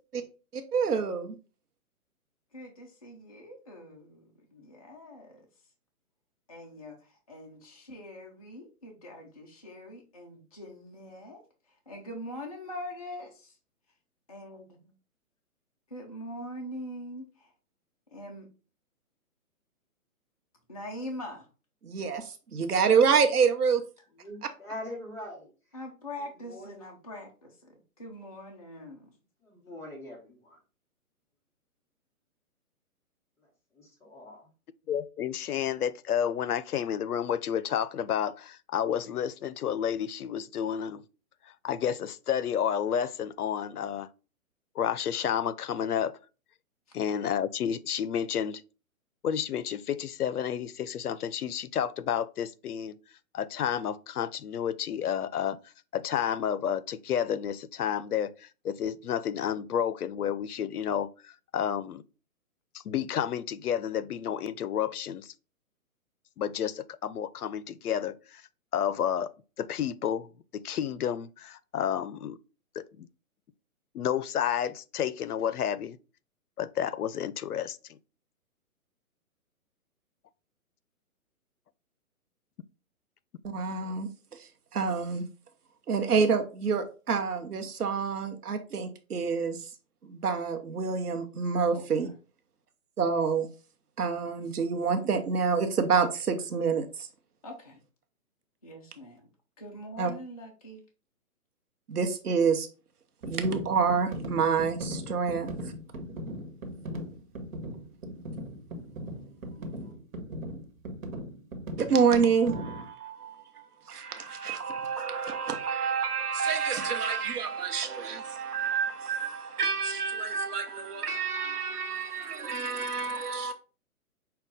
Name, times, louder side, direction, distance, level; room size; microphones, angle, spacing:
voice 1, 0.5-1.4 21.8-23.8 83.4-85.3 85.9-89.8 90.0-92.1 93.0-93.5 94.0-97.1 100.0-100.1 101.9-102.7 103.2-105.7 108.8-109.0 109.6-109.7 111.8-123.5, right 6 dB, 90° right, 1.0 m, -28 dB
voice 2, 2.5-5.5 6.5-13.6 14.3-14.9 15.9-17.5 18.1-18.5 20.7-21.5 25.7-29.1 97.4-97.8 98.6-99.3 99.6-100.8, left 1 dB, 30° left, 0.3 m, -43 dB
voice 3, 24.2-25.5 26.4-26.8 29.4-30.6 33.4-33.5 33.7-34.5, left 1 dB, 5° left, 0.9 m, -43 dB
voice 4, 34.9-41.0 41.6-44.1 44.8-46.2 46.9-48.6 49.2-53.0 53.3-55.6 55.9-62.0 62.7-65.3 66.4-68.4 68.7-69.3 69.6-72.4 72.8-73.1 73.9-76.0 76.6-78.0, left 9 dB, 90° left, 0.6 m, -31 dB
sound 1, 103.2-112.9, equal, 65° right, 1.3 m, -39 dB
5.7 x 2.2 x 3.7 m
hypercardioid pair, 145°, 44 cm